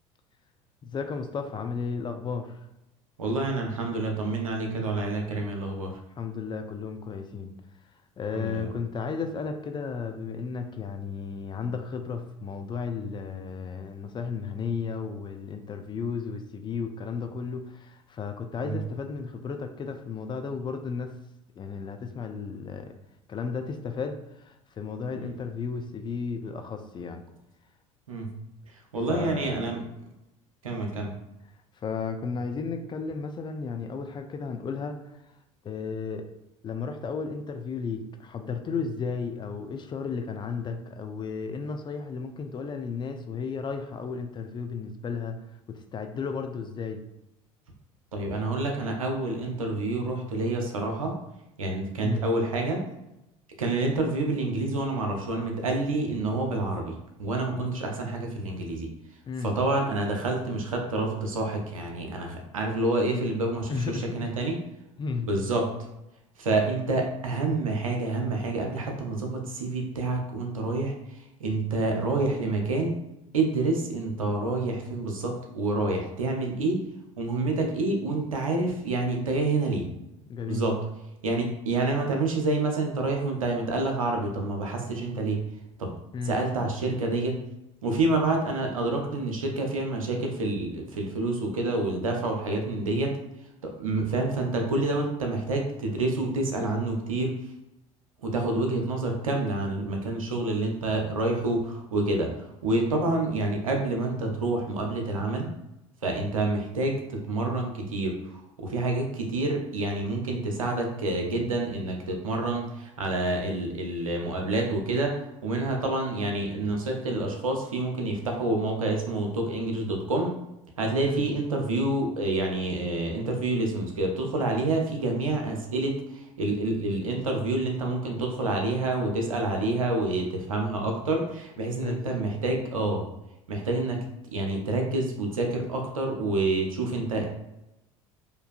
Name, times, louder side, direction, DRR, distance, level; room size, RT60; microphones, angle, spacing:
voice 1, 0.8-2.7 6.2-7.5 8.2-21.1 21.6-22.9 23.3-27.2 29.1-29.6 31.8-35.0 35.6-36.3 36.6-45.4 45.7-47.0 52.0-52.2 59.3-59.5 63.7-64.3 65.0-65.3 80.3-80.6 86.1-86.3 121.0-121.2 131.6-132.0, left 5 dB, 25° left, 6 dB, 0.4 m, -34 dB
voice 2, 3.2-5.9 8.3-8.7 18.6-18.8 25.1-25.4 28.1-28.4 28.9-29.9 30.6-31.1 48.1-51.2 51.6-52.9 53.6-58.9 59.4-64.6 65.2-65.9 66.4-73.0 73.3-76.8 77.2-79.9 80.5-80.8 81.2-85.4 85.8-85.9 86.2-87.4 87.8-93.2 93.6-97.4 98.2-102.3 102.6-105.5 106.0-115.2 115.4-120.4 120.8-133.0 133.5-134.0 134.3-137.3, right 2 dB, 85° right, 2 dB, 0.6 m, -28 dB
4.4 x 2.6 x 2.5 m, 0.88 s
figure-of-eight pair, 65°, 17 cm